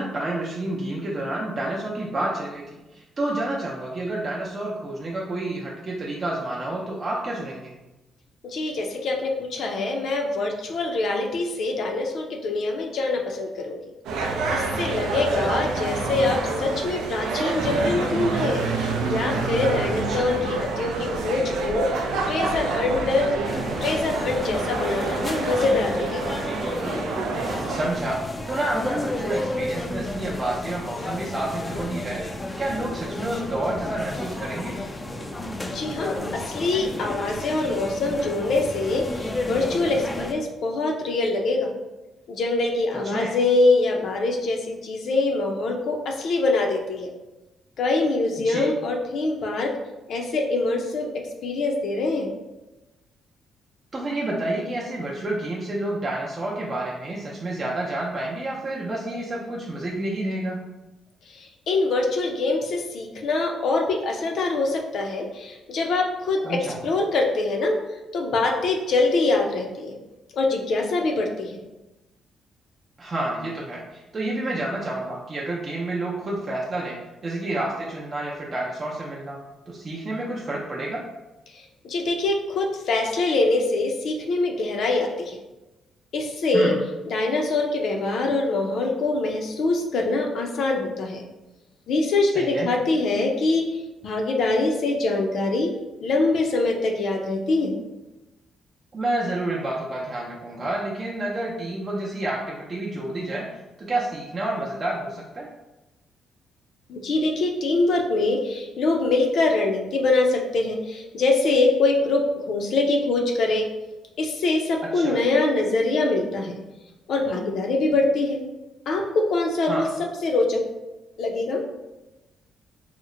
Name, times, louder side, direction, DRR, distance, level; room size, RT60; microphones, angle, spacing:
voice 1, 0.0-7.7 15.3-15.5 20.1-20.3 27.7-28.2 28.5-32.3 32.6-34.8 42.9-43.3 48.4-48.7 53.9-60.6 66.4-66.8 73.0-77.0 77.2-79.4 79.7-81.0 86.5-86.8 92.3-92.7 98.9-105.5 114.9-115.2 119.7-119.9, right 1 dB, 35° right, -4 dB, 0.6 m, -29 dB
voice 2, 8.4-13.8 14.5-21.9 22.3-23.4 23.8-26.3 35.7-41.7 42.3-47.1 47.8-49.8 50.1-52.3 61.3-66.6 66.8-67.8 68.1-70.0 70.3-71.6 81.8-85.4 86.1-86.7 87.1-91.2 91.9-93.6 94.0-95.7 96.0-97.7 106.9-113.7 114.2-116.5 117.1-118.4 118.9-119.9 120.2-120.6 121.2-121.6, left 3 dB, 65° left, 1 dB, 0.5 m, -24 dB
sound 1, 14.0-27.9, right 3 dB, 90° right, 0.4 m, -27 dB
sound 2, 23.4-40.3, left 1 dB, 20° left, 0.4 m, -32 dB
2.9 x 2.1 x 3.7 m, 1.0 s
cardioid pair, 90°, 0 cm